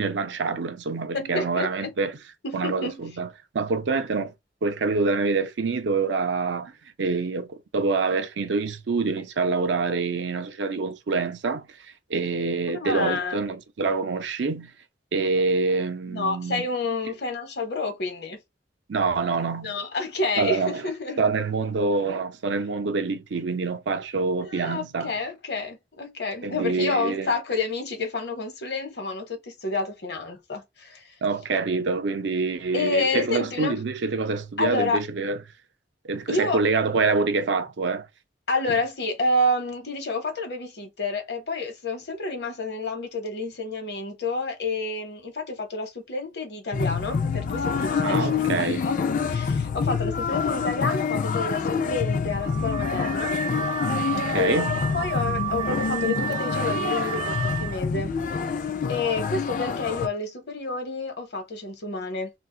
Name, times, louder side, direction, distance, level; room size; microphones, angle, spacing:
voice 1, 0.0-2.1 2.5-3.3 3.5-4.3 4.6-6.7 7.0-11.7 12.1-14.7 15.1-16.6 18.9-19.8 20.4-20.8 21.2-25.2 26.4-27.3 31.2-35.4 36.0-38.1 48.0-48.9 54.1-54.8, right 4 dB, 85° right, 0.5 m, -26 dB
voice 2, 1.1-1.9 2.4-3.0 12.7-13.4 16.1-18.4 19.6-21.2 24.5-31.1 32.7-33.8 34.6-35.0 36.3-36.6 38.5-49.0 49.3-53.4 54.3-54.6 54.9-58.2 58.9-62.3, left 3 dB, 65° left, 0.9 m, -29 dB
sound 1, 46.7-60.1, left 5 dB, 45° left, 0.3 m, -27 dB
Car / Alarm, 52.3-57.8, right 11 dB, 25° right, 0.4 m, -32 dB
2.4 x 2.3 x 3.7 m
head